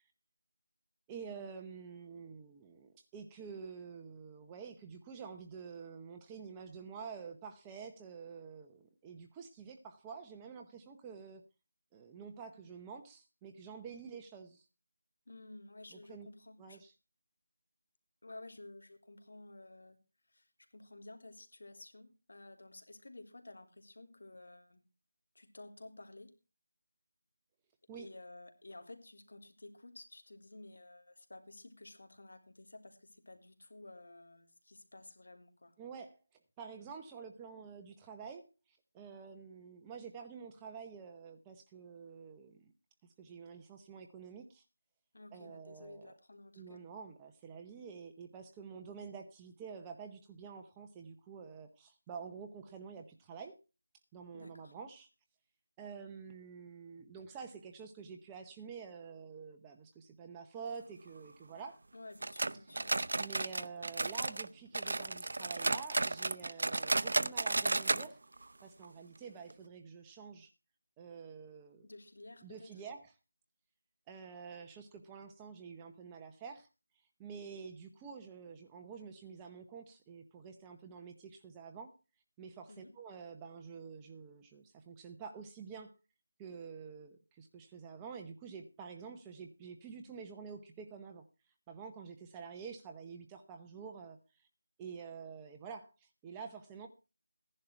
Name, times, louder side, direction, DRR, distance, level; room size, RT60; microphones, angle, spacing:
voice 1, 1.1-11.4 11.9-14.7 15.9-16.3 16.6-16.9 27.9-28.1 35.8-36.2 36.6-38.5 38.9-42.7 43.2-44.6 45.3-46.1 46.5-53.6 54.1-55.1 55.8-61.8 63.1-68.2 68.6-70.5 71.0-71.9 72.4-73.1 74.1-76.7 77.2-81.9 82.4-85.9 86.4-91.2 91.7-94.5 94.8-96.9, right 6 dB, 10° right, 5 dB, 0.8 m, -48 dB
voice 2, 15.3-16.8 18.2-20.0 20.3-20.4 20.7-24.8 25.3-26.3 27.9-35.7 45.1-46.8 54.3-54.7 61.9-63.0 71.8-72.7 82.7-82.9, left 2 dB, 70° left, 6 dB, 3.3 m, -53 dB
sound 1, 62.2-64.5 64.7-68.1 68.3-68.4 68.8-68.9 69.5-69.6, right 2 dB, 60° right, 0.7 m, -33 dB
15.5 x 11.0 x 4.5 m, 0.32 s
figure-of-eight pair, 170°, 0 cm